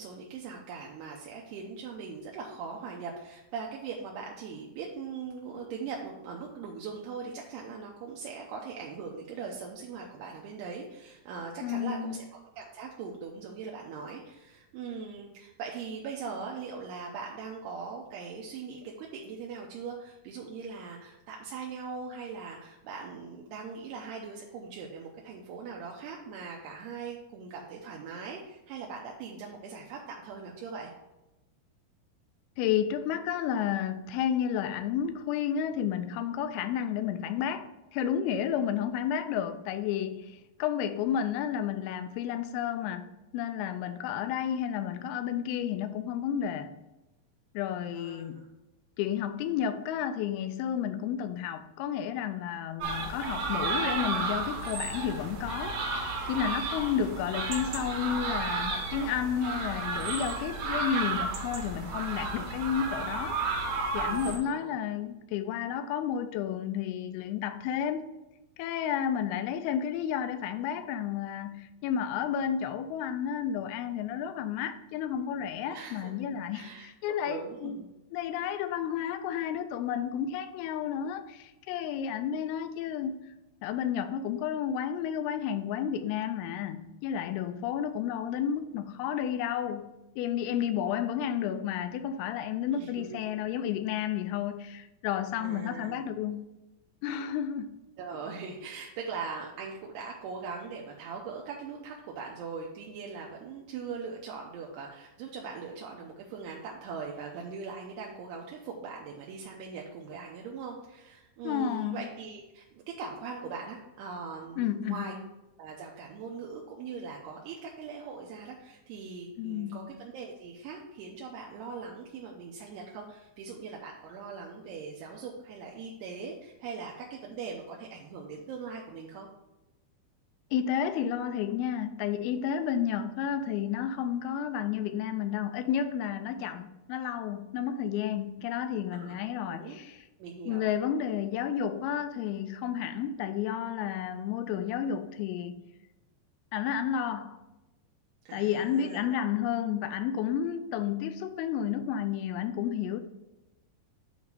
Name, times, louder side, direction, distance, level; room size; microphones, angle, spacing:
voice 1, 0.0-12.3 12.6-30.9 47.7-48.3 64.1-64.8 75.7-76.1 76.5-77.9 92.7-93.4 95.4-96.1 98.0-115.1 115.6-129.3 138.9-139.2 139.5-139.8 140.2-140.7 148.3-149.1, right 5 dB, 80° right, 2.7 m, -41 dB
voice 2, 11.6-12.2 32.6-46.7 47.5-48.4 49.0-55.8 56.3-63.5 63.9-68.1 68.6-77.8 78.1-83.3 83.6-89.9 90.2-96.4 97.0-97.7 111.4-112.1 114.6-115.2 119.4-120.0 130.5-140.0 140.5-145.6 146.5-147.4 148.3-153.0, left 9 dB, 80° left, 2.4 m, -31 dB
sound 1, 52.8-64.4, right 3 dB, 65° right, 2.7 m, -33 dB
8.1 x 3.2 x 5.3 m
omnidirectional pair, 4.8 m